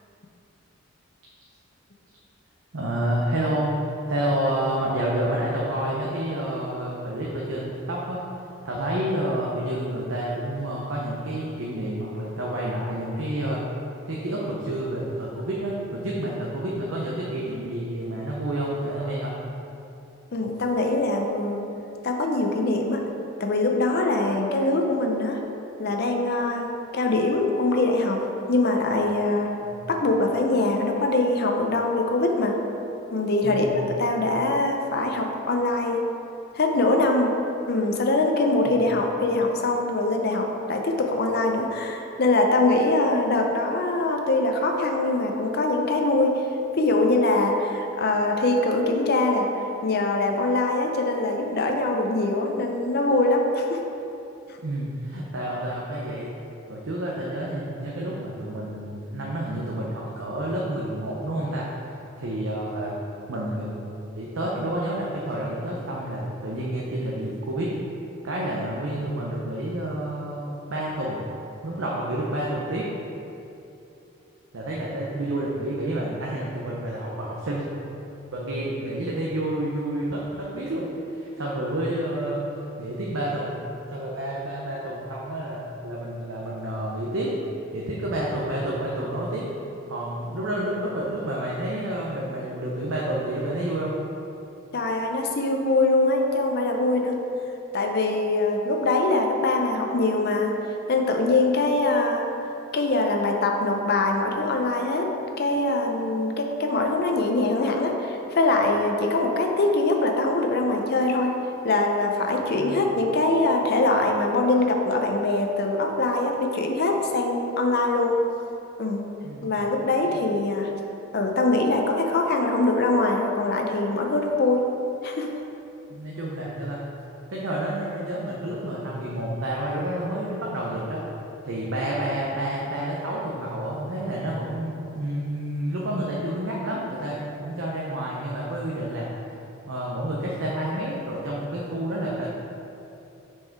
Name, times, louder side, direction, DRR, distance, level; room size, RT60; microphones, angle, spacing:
voice 1, 2.7-8.2 8.6-13.6 14.1-19.3 29.6-29.7 33.4-33.8 38.7-38.8 54.6-56.3 56.7-61.7 62.2-63.0 63.3-63.7 64.1-67.7 68.2-71.2 71.6-72.9 74.5-77.7 78.3-82.4 82.8-87.4 87.7-89.4 89.9-94.0 112.5-112.8 119.2-119.5 120.0-120.2 125.9-126.8 127.3-131.0 131.4-139.1 139.7-142.3, right 1 dB, 85° right, -4 dB, 0.8 m, -29 dB
voice 2, 20.3-21.7 22.0-23.0 23.4-25.4 25.8-28.2 28.5-29.5 29.9-32.6 33.1-36.0 36.5-37.3 37.7-46.5 46.7-49.5 49.8-53.8 94.7-97.2 97.7-100.5 100.9-102.2 102.7-111.3 111.6-118.2 118.8-119.0 119.4-120.7 121.1-124.7 125.0-125.3, left 2 dB, 55° left, 2 dB, 0.6 m, -23 dB
6.1 x 4.7 x 4.5 m, 2.8 s
head